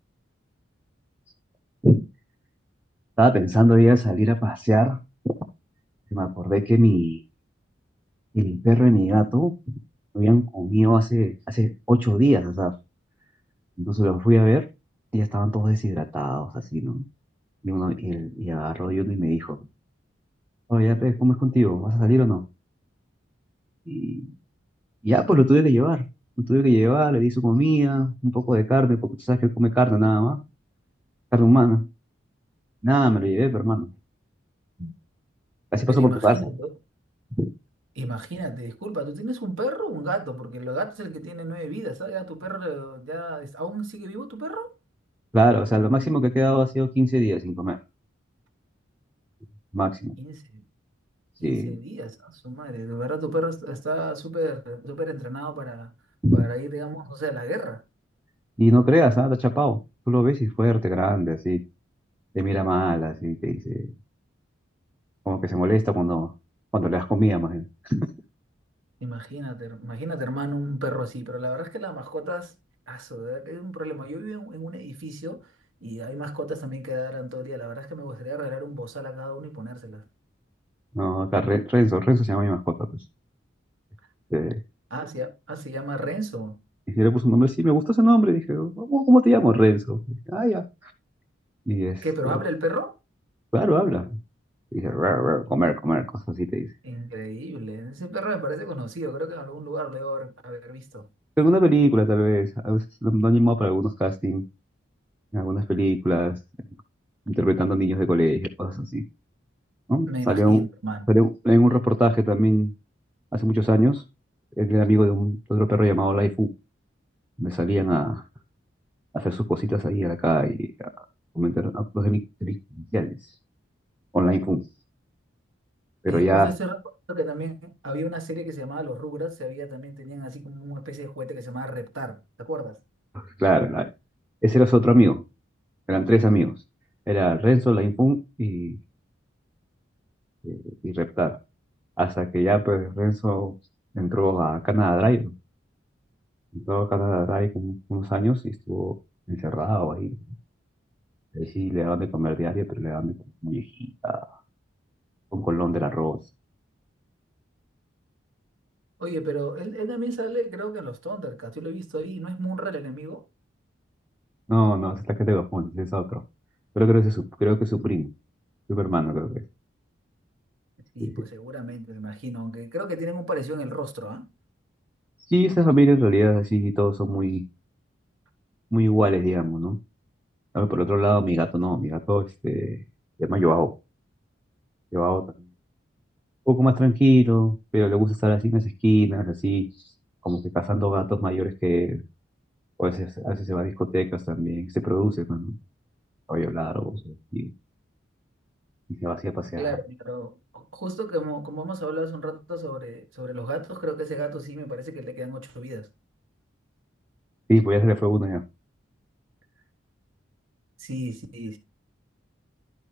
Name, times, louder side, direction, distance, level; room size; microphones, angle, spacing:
voice 1, 3.2-5.0 5.2-5.3 6.1-7.2 8.3-9.7 10.1-12.7 13.8-14.7 15.1-17.0 17.6-19.7 20.7-22.4 23.9-24.3 25.0-26.1 26.4-30.4 31.3-31.8 32.8-33.9 34.8-34.9 35.7-36.5 37.4-37.5 45.3-47.8 49.7-50.1 51.4-51.8 56.2-56.4 58.6-59.8 60.1-61.6 62.3-63.9 65.3-66.3 66.7-68.1 80.9-82.9 84.3-84.6 86.9-90.9 91.7-92.0 93.5-94.2 94.7-96.7 101.4-104.5 105.3-106.4 107.3-109.0 109.9-110.6 111.1-112.7 113.3-114.0 114.6-116.5 117.4-118.2 119.1-120.9 121.4-123.3 124.1-124.7 126.0-126.5 133.1-133.9 134.4-135.2 135.9-136.6 137.1-138.8 140.4-141.4 142.0-143.5 143.9-145.3 146.5-148.9 149.3-150.1 151.3-153.1 153.4-153.6 154.0-154.2 155.3-156.2 164.5-166.2 166.8-168.1 168.7-169.4 171.0-171.2 175.3-177.4 178.7-179.8 180.5-182.8 183.2-183.7 184.9-185.3 186.5-189.7 190.2-192.0 192.8-195.5 196.3-197.5 199.0-199.6 207.5-208.4, equal, 10° right, 0.5 m, -21 dB
voice 2, 35.9-36.7 37.9-44.7 50.2-50.6 51.4-55.9 56.3-57.8 69.0-72.5 72.9-75.5 75.8-80.0 84.9-86.6 92.0-92.9 96.8-101.1 110.1-111.0 126.1-126.8 127.1-132.8 159.0-163.2 170.9-174.3 199.6-205.9 210.8-211.6, right 1 dB, 85° right, 1.3 m, -32 dB
11.5 x 4.6 x 3.2 m
head